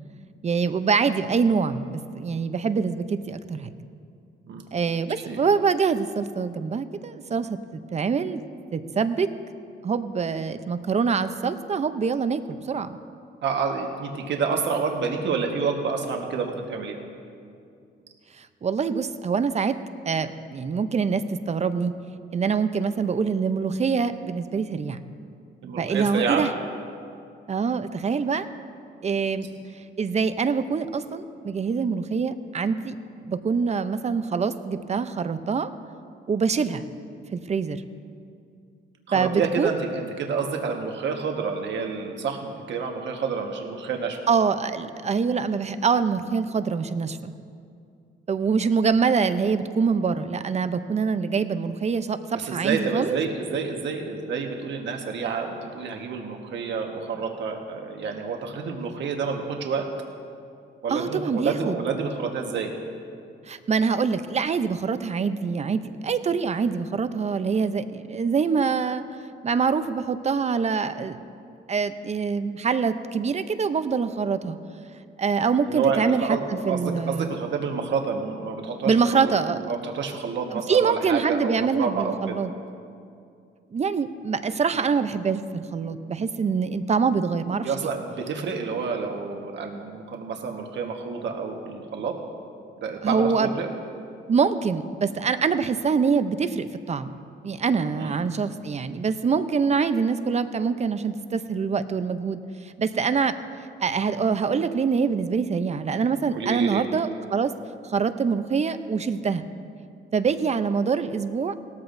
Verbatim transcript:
يعني وبابقى عادي بأي نوع، بس يعني باحب الاسباجيتي أكتر حاجة. إمم، آآ بس جميل. فب باجهّز الصلصة جنبها كده، الصلصة تتعمل، تتسبِّك، هوب المكرونة على الصلصة، هوب يالّا ناكل بسرعة. آه، آه، أنتِ كده أسرع وجبة ليكِ والّا في وجبة أسرع من كده ممكن تعمليها؟ والله بُص، هو أنا ساعات آآ يعني ممكن الناس تستغربني إن أنا ممكن مثلًا باقول إن الملوخية بالنسبة لي سريعة، الملوخية فاللي هو إيه سريعة؟ ده! آه، تخيّل بقى آمم إزاي؟ أنا باكون أصلًا مجهّزة الملوخية عندي، باكون مثلًا خلاص جِبتها خرّطتها وباشيلها في الفريزر. خرّطيها كده فبتكون أنتِ أنتِ كده قصدِك على الملوخية الخضرا اللي هي ال صح؟ بتتكلمي عن الملوخية الخضرا مش الملوخية الناشفة. آه، ال أيوه لأ ما باح آه، الملوخية الخضرا مش الناشفة، ومش المجمدة اللي هي بتكون من برّه، لأ أنا باكون أنا اللي جايبة الملوخية ص بس صابحة إزاي عندي طب خالص. إزاي إزاي إزاي إزاي بتقولي إنها سريعة وأنتِ بتقولي هاجيب الملوخية واخرّطها آآ، يعني هو تخريط الملوخية ده ما بياخدش وقت والّا آه أنتِ طبعًا والّا أنتِ بياخد. والّا أنتِ بتخرّطيها إزاي؟ ما أنا هاقول لك، لأ عادي باخرّطها عادي، عادي بأي طريقة عادي باخرّطها اللي هي زي زي ما ما معروف باحطها على آآ آآ حلة كبيرة كده وبافضل أخرّطها، آآ أو اللي ممكن هو تتعمل خلاص حتى في قصدِك ال قصدِك بتخرّطيها بالمخرطة م ما بتحطّيهاش في بالمخرطة ال آه، ما بتحطّيهاش في خلاط في مثلًا والّا ممكن حاجة حد أو بيعملها مفرمة أو كده؟ بالخلاط، يعني م الصراحة أنا ما باحبهاش في الخلاط، باحس إن إن طعمها بيتغيّر ما هي أعرفش ليه. أصلًا بتفرق اللي هو لو الم ممكن مثلًا ملوخية مخروطة أو الخلاط، ده الطعم نفسه هو بيفرق؟ ممكن، بس أنا أنا باحسّها إن هي بتفرق في الطعم، ي أنا إمم. عن شخصي يعني، بس ممكن عادي الناس كلّها بتع ممكن عشان تستسهل الوقت والمجهود، بس أنا أ ه هاقول لك ليه إن هي بالنسبة لي سريعة، لأن أنا مثلًا قولي أنا لي ليه؟ النهارده خلاص خرّطت الملوخية وشِلتها، فباجي على مدار الأسبوع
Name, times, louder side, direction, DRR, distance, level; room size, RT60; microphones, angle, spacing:
voice 1, 0.4-3.7 4.7-8.4 8.7-9.3 9.8-13.0 18.4-19.8 20.1-21.9 22.3-25.0 25.8-26.5 27.5-28.5 29.0-29.5 30.0-32.9 33.2-35.7 36.3-36.8 37.3-37.8 39.1-39.8 44.3-47.3 48.3-53.2 60.9-61.8 63.5-69.0 69.4-71.2 71.7-74.6 75.2-76.4 76.6-77.3 78.8-79.6 80.5-82.5 83.7-87.9 93.0-93.5 94.3-97.1 97.4-102.4 102.8-103.4 103.8-107.5 107.8-109.4 110.1-111.5, right 5 dB, 35° right, 11 dB, 0.6 m, -25 dB
voice 2, 13.4-17.0 25.6-26.5 39.1-44.2 52.3-59.9 60.8-62.7 75.7-79.3 79.7-82.5 87.6-92.1 92.8-93.7 97.9-98.1 106.3-106.8, right 5 dB, 65° right, 2 dB, 1.4 m, -29 dB
17.5 x 13.5 x 2.6 m, 2.4 s
cardioid pair, 90°, 20 cm